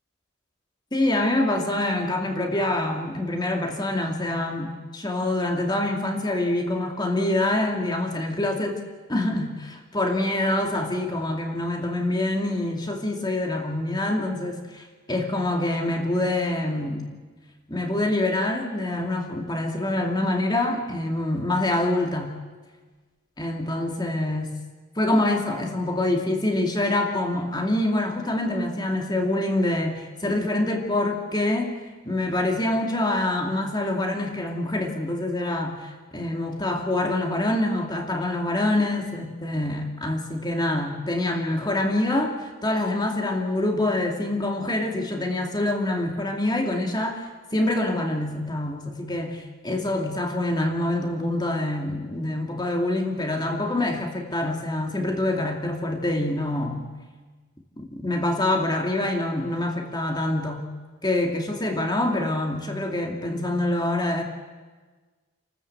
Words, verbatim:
Sí, a mí me pasó en carne propia, en primera persona, o sea, yo durante toda mi infancia viví como escondida, digamos, en el closet, por miedos, así como que no me tomen bien, y yo sí soy de la comunidad, entonces es como que me pude, me pude liberar, de alguna, para decirlo de alguna manera, eh, más de adulta. Entonces, fue como eso, es un poco difícil y yo era como, a mí, bueno, justamente me hacían ese bullying de ser diferente porque me parecía mucho a- más a los varones que a las mujeres, entonces era, eh, me gustaba jugar con los varones, me gustaba estar con los varones, este, así que nada, tenía mi mejor amiga, todas las demás eran un grupo de cinco mujeres y yo tenía solo una mejor amiga y con ella siempre con los varones estábamos, así que eso quizás fue en algún momento un punto de, de un poco de bullying, pero tampoco me dejé afectar, o sea, siempre tuve carácter fuerte y no me pasaba por arriba y no, no me afectaba tanto. Que, que yo sepa, ¿no? Pero yo creo que pensándolo ahora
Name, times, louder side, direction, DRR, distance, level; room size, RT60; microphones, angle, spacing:
voice 1, 0.9-8.8 9.1-17.1 17.7-22.4 23.4-24.5 25.0-31.8 32.1-42.3 42.6-56.9 57.8-60.7 61.0-64.2, left 1 dB, 20° left, 2 dB, 2.4 m, -25 dB
28.5 x 13.0 x 8.0 m, 1.4 s
head